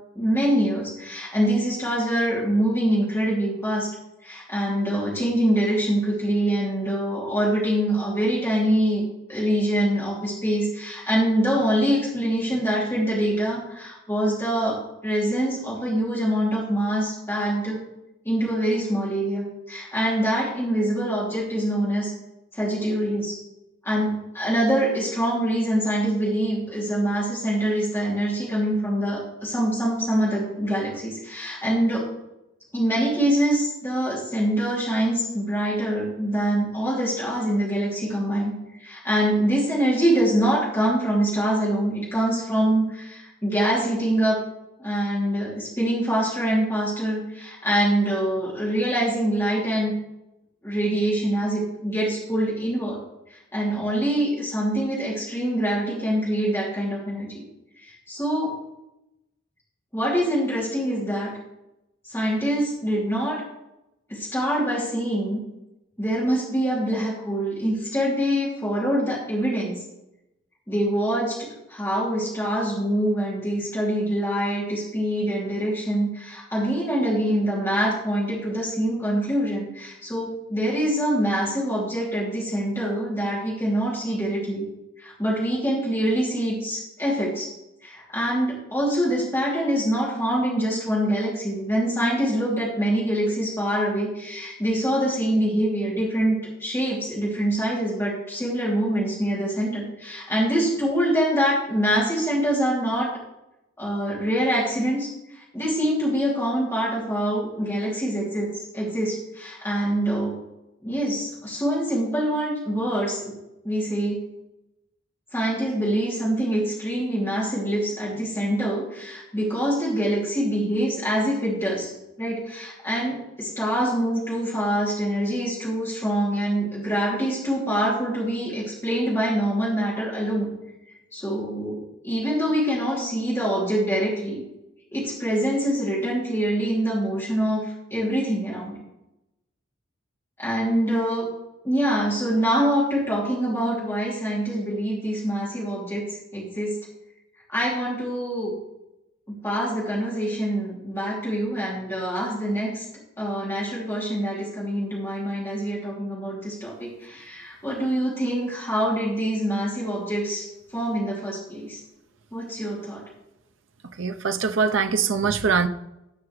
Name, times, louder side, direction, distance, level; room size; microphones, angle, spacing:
voice 1, 0.1-3.9 4.2-14.8 15.0-17.8 18.2-22.1 22.5-23.4 23.8-32.1 32.7-38.5 38.8-44.4 44.8-49.9 50.6-53.0 53.3-57.4 57.8-58.5 59.9-61.3 62.0-63.4 64.1-65.4 66.0-69.8 70.7-84.7 85.0-87.5 87.8-103.1 103.8-110.3 110.8-113.2 113.6-114.2 115.3-121.9 122.2-130.5 131.1-134.4 134.9-138.8 140.4-141.3 141.6-146.8 147.5-148.5 149.4-152.8 153.2-160.4 160.7-161.8 162.3-163.0, right 1 dB, 10° left, 2.9 m, -25 dB
voice 2, 164.0-165.7, right 5 dB, 70° right, 0.6 m, -22 dB
17.5 x 5.9 x 3.2 m
head